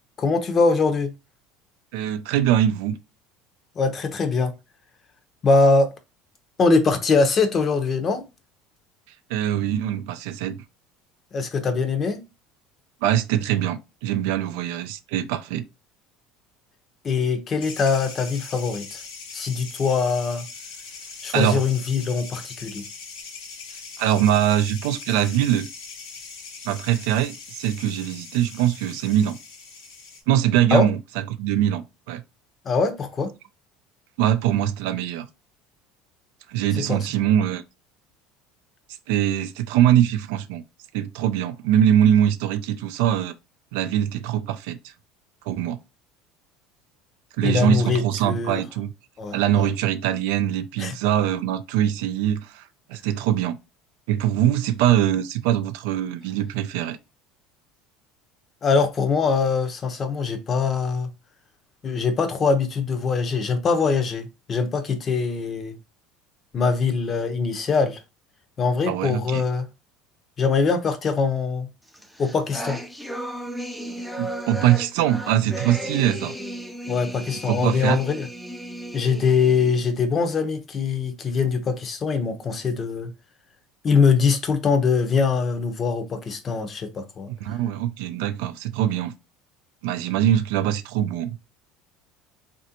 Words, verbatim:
Comment tu vas aujourd'hui? Euh, très bien, et vous? Ouais, très très bien. Bah, on est parti à sept aujourd'hui, non? Euh, oui, on est passé à sept. Est-ce que t'as bien aimé? Bah, c'était très bien. J'aime bien le voyage, c'était parfait. Et quelle est ta, ta ville favorite? Si tu dois choisir Alors, une ville en particulier. alors ma, je pense que la ville, ma préférée, celle que j'ai visitée, je pense que c'est Milan. Non, c'est Ah ouais? Bergamo, c'est à côté de Milan. Ouais. Ah ouais, pourquoi? Ouais, pour moi, c'était la meilleure. J'ai eu des C'est quoi? c'est- sentiments, euh, c'était, c'était trop magnifique, franchement. C'était trop bien. Même les monuments historiques et tout ça, euh, la ville était trop parfaite pour moi. Et Les la gens, ils sont trop sympas et nourriture? tout. Ouais, La ouais. nourriture italienne, les pizzas, euh, on a tout essayé. C'était trop bien. Et pour vous, c'est pas, euh, c'est pas votre ville préférée. Alors pour moi, euh, sincèrement, j'ai pas, j'ai pas trop habitude de voyager. J'aime pas voyager. J'aime pas quitter ma ville euh, initiale. Mais en vrai, Ah ouais, pour, ok. euh, j'aimerais bien partir en, au Pakistan. Like you're me, Au Pakistan, my ah, c'est trop stylé ça. Ouais, Pakistan. En, Pourquoi mais en faire? vrai, j'ai des, j'ai des bons amis qui, qui viennent du Pakistan. Ils m'ont conseillé de. Ils me disent tout le temps de viens euh, nous voir au Pakistan, je sais pas quoi. Ah ouais, ok, d'accord, c'est trop bien. Bah, j'imagine que là-bas, c'est trop beau.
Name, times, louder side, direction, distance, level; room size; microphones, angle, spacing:
voice 1, 0.2-1.1 3.8-4.5 5.4-5.9 6.6-8.2 11.3-12.2 17.0-19.0 19.3-20.4 21.2-22.8 30.7-30.9 32.7-33.3 36.8-37.0 47.4-48.6 49.2-49.7 50.8-50.9 58.6-61.1 61.8-65.8 66.5-68.0 68.6-69.7 70.4-71.7 72.2-72.8 76.9-78.3 78.9-83.1 83.8-87.3, left 4 dB, 35° left, 0.7 m, -22 dB
voice 2, 1.9-3.0 9.3-10.6 13.0-15.7 21.3-21.6 24.0-25.7 26.6-29.4 30.3-31.0 31.4-32.2 34.2-35.3 36.5-37.6 39.1-40.6 40.9-43.3 43.7-44.9 45.5-45.8 47.4-48.9 49.3-52.6 52.9-53.6 54.1-57.0 68.9-69.4 74.2-76.3 77.5-78.0 87.4-89.2 89.8-91.4, right 11 dB, 75° right, 0.3 m, -22 dB
sound 1, 17.6-30.2, left 5 dB, 75° left, 1.0 m, -40 dB
sound 2, 71.9-79.8, right 1 dB, ahead, 0.5 m, -34 dB
3.2 x 2.5 x 2.8 m
supercardioid pair, 90°, 0 cm